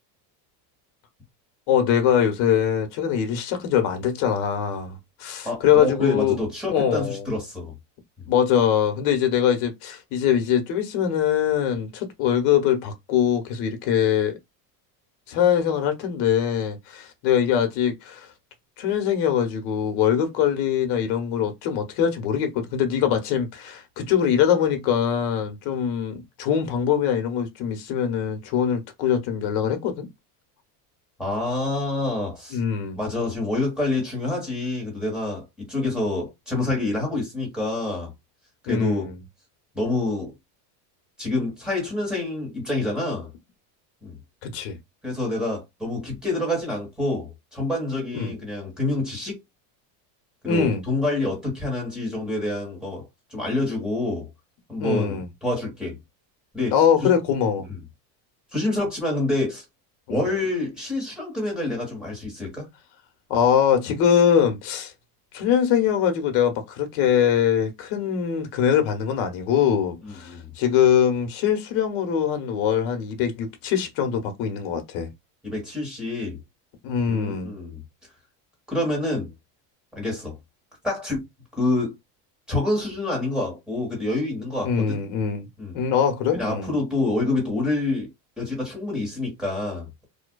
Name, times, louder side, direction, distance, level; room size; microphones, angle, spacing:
voice 1, 1.7-6.4 6.7-7.2 8.3-14.4 15.3-18.3 18.8-30.1 32.5-33.0 38.7-39.1 44.4-44.7 48.1-48.3 50.5-50.8 54.8-55.3 56.7-57.7 60.1-60.2 63.3-64.9 65.3-75.1 76.8-77.5 84.6-85.5 85.7-86.7, left 8 dB, 60° left, 0.9 m, -22 dB
voice 2, 5.4-7.7 31.2-32.6 33.0-38.1 38.7-39.1 39.7-40.3 41.2-43.3 44.0-44.2 45.0-49.4 50.4-54.3 54.7-56.0 56.5-56.7 57.7-57.8 58.5-59.6 60.1-62.7 70.0-70.5 75.4-76.4 77.0-77.8 78.7-79.3 79.9-80.4 80.8-81.2 81.5-81.9 82.5-85.0 85.6-85.8 86.3-88.1 88.4-89.9, left 2 dB, ahead, 1.3 m, -27 dB
2.5 x 2.2 x 2.2 m
cardioid pair, 145°, 49 cm